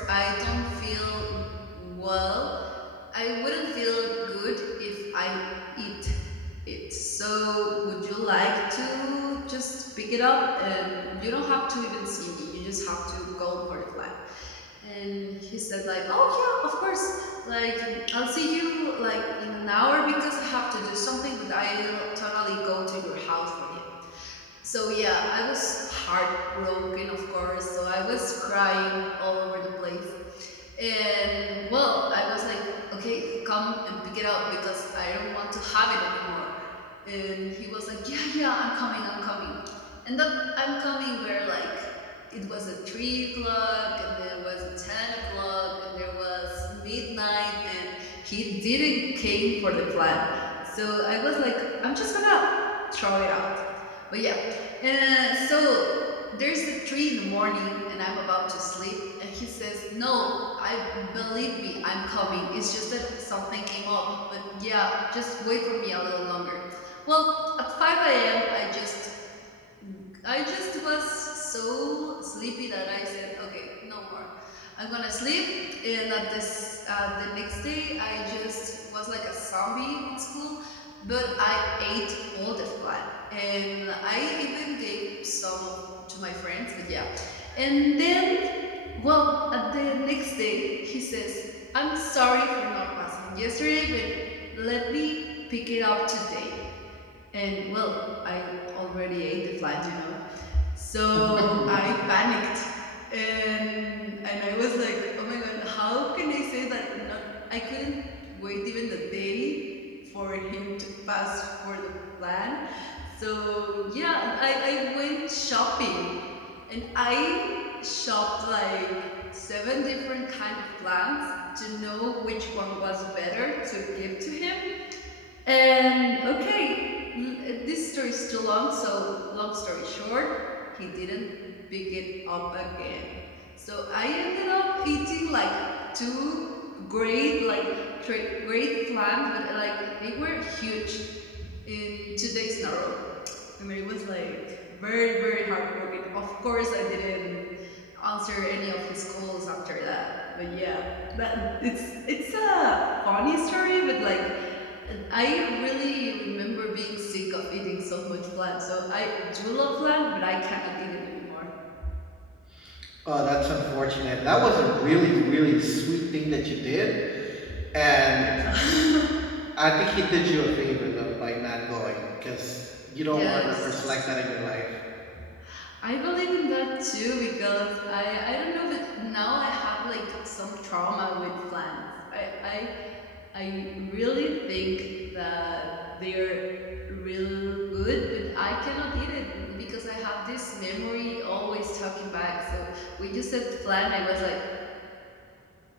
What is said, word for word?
I don't feel well. I wouldn't feel good if I eat it. So, would you like to just pick it up? And you don't have to even see me, you just have to go for the flight. And he said like, oh yeah, of course, like I'll see you like in an hour because I have to do something, but I'll totally go to your house for you. So yeah, I was heartbroken, of course, so I was crying all over the place. And well, I was like, okay, come and pick it up because I don't want to have it anymore. And he was like, yeah, yeah, I'm coming, I'm coming. And that I'm coming where like, it was at three o'clock, and then it was at ten o'clock, and there was midnight, and he didn't came for the plan. So I was like, I'm just gonna throw it out. But yeah, and so there's the three in the morning, and I'm about to sleep, and he says, no, I believe me, I'm coming. It's just that something came up, but yeah, just wait for me a little longer. Well, at five A M, I just, I just was so sleepy that I said, okay, no more. I'm gonna sleep. And at this, uh, the next day, I just was like a zombie in school, but I ate all the flan, and I even gave some to my friends. But yeah, and then, well, at the next day, he says, I'm sorry for not passing yesterday, but let me pick it up today. And well, I already ate the flan, you know. So I panicked, and and I was like, oh my god, how can I say that? Not, I couldn't wait even the day for him to pass for the plan. So yeah, I, I went shopping, and I shopped like seven different kind of plans to know which one was better to give to him. And okay, this story is too long, so long story short, he didn't pick it up again. So I ended up eating like two great, like great plans, but like they were huge in two days in a row. And it was like very, very heartbroken. Of course, I didn't answer any of his calls after that. But yeah, that it's it's a funny story, but like I really remember being sick of eating so much flan. So I do love flan, but I cannot eat it anymore. Oh, that's unfortunate. That was a really, really sweet thing that you did. And I think he did you a favor though by not going, because you don't want to reflect Yes. that in your life. I believe in that too because I I don't know, but now I have like some trauma with plants. I I I really think that they're real good, but I cannot eat it because I have this memory always talking back. So when you said plant, I was like,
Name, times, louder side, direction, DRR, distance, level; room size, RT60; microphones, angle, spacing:
voice 1, 0.0-1.4 1.7-2.8 3.1-5.5 5.8-6.2 6.7-23.8 24.1-30.0 30.3-36.7 37.0-39.5 40.0-41.9 42.3-52.5 52.9-53.5 53.9-55.9 56.3-69.0 69.8-75.5 75.8-82.1 82.3-85.8 86.1-88.5 89.0-91.4 91.7-94.2 94.5-95.2 95.5-96.6 97.3-102.7 103.1-108.0 108.3-109.5 110.1-111.9 112.2-116.1 116.7-119.0 119.3-121.3 121.5-125.0 125.4-130.3 130.8-131.3 131.7-133.2 133.6-135.7 135.9-136.5 136.8-141.0 141.7-143.0 143.6-150.9 151.1-161.5 168.2-169.2 173.1-173.6 175.4-181.9 182.1-182.8 183.3-186.5 186.9-194.4, left 2 dB, 50° left, -2 dB, 1.7 m, -28 dB
voice 2, 163.0-168.4 169.6-174.8, right 1 dB, 5° right, -6 dB, 3.1 m, -25 dB
18.0 x 8.0 x 8.7 m, 2.5 s
head